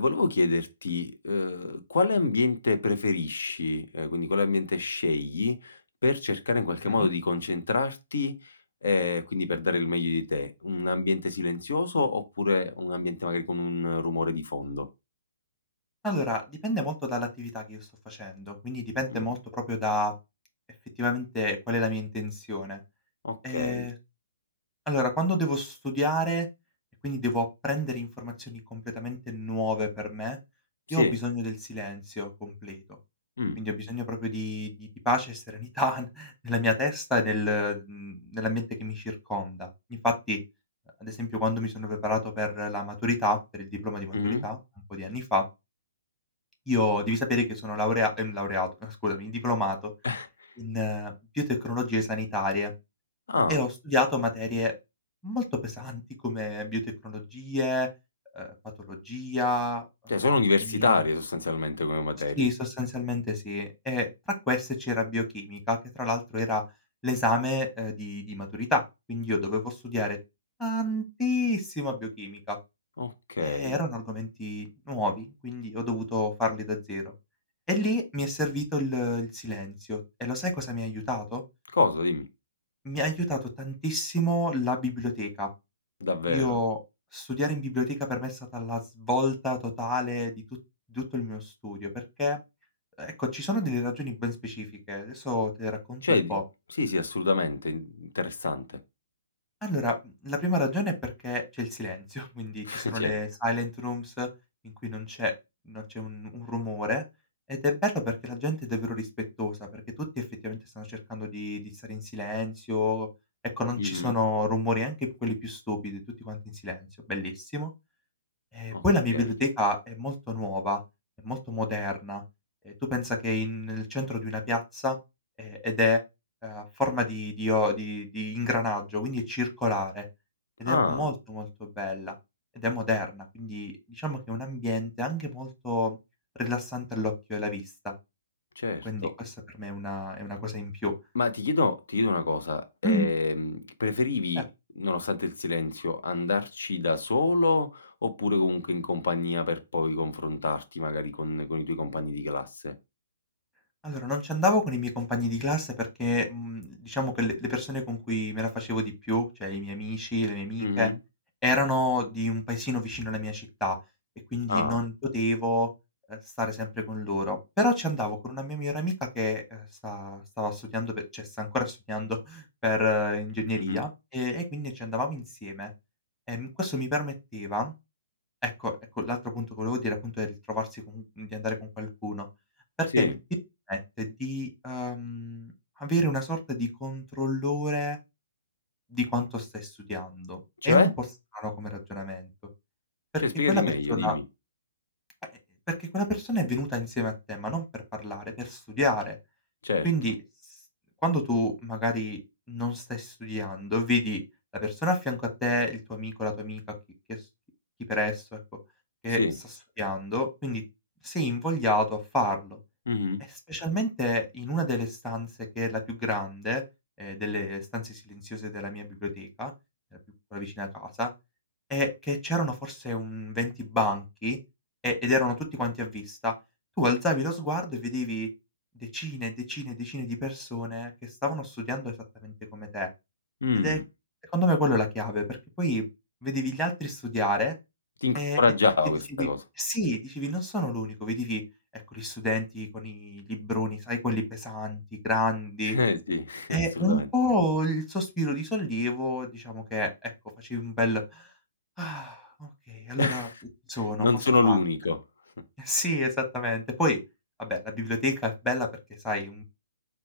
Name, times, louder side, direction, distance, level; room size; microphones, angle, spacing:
voice 1, 0.0-8.6 8.8-14.9 19.1-19.3 23.2-23.9 30.9-31.2 33.4-33.6 44.1-44.4 50.0-50.3 53.3-53.6 60.1-62.5 73.0-73.8 81.7-82.3 86.0-86.6 96.0-96.4 96.8-98.8 102.6-103.1 113.8-114.1 118.7-118.8 119.1-119.2 130.7-131.1 138.6-139.1 141.1-144.5 144.8-152.7 160.6-161.0 164.5-164.8 173.6-173.8 182.9-183.2 190.6-190.9 193.2-194.2 199.6-199.9 209.2-209.3 212.9-213.2 233.4-233.8 238.0-239.4 245.6-247.1 253.0-253.3 253.7-255.0, left 3 dB, 75° left, 0.7 m, -27 dB
voice 2, 16.0-17.8 18.0-20.1 21.0-22.8 23.4-23.9 24.9-26.5 27.0-30.4 30.9-32.8 33.6-39.7 40.0-40.4 41.0-44.6 44.9-45.5 46.7-49.9 50.6-52.7 53.5-54.7 55.2-57.9 58.3-59.9 60.7-61.0 62.3-66.6 67.0-70.2 70.6-72.6 73.4-77.1 77.7-81.4 82.8-85.5 86.3-86.8 87.1-90.6 91.0-92.4 93.0-96.0 96.3-96.4 99.6-104.3 104.8-105.3 105.7-107.0 107.5-109.1 109.4-109.8 110.2-113.1 113.4-116.0 116.2-117.7 118.5-120.8 121.2-122.2 122.6-125.0 125.4-126.0 126.4-130.1 130.6-132.1 132.5-136.0 136.4-137.9 138.8-140.9 142.8-143.1 144.4-144.5 153.8-160.9 161.4-163.8 164.3-165.7 166.1-175.7 176.3-177.7 178.4-182.3 182.8-183.1 183.7-185.5 185.8-188.0 188.9-190.9 191.3-192.3 193.1-194.2 195.7-199.2 199.8-200.2 201.0-202.2 202.5-204.2 204.5-206.6 207.1-207.2 207.9-208.4 209.0-209.2 209.8-210.6 211.0-212.6 213.5-215.3 215.5-216.6 217.0-219.5 220.3-221.1 221.7-224.4 224.8-226.3 226.8-228.3 228.8-230.9 231.2-231.9 232.2-232.9 233.5-233.8 234.3-235.8 236.2-237.5 238.1-238.4 239.2-239.3 239.6-241.4 241.7-245.8 246.5-250.1 250.4-251.3 251.8-253.3 253.7-254.1 254.4-254.6 255.6-257.0 257.4-258.7 259.0-259.4, left 1 dB, 10° left, 1.1 m, -29 dB
4.2 x 2.2 x 4.4 m
hypercardioid pair, 145°, 0 cm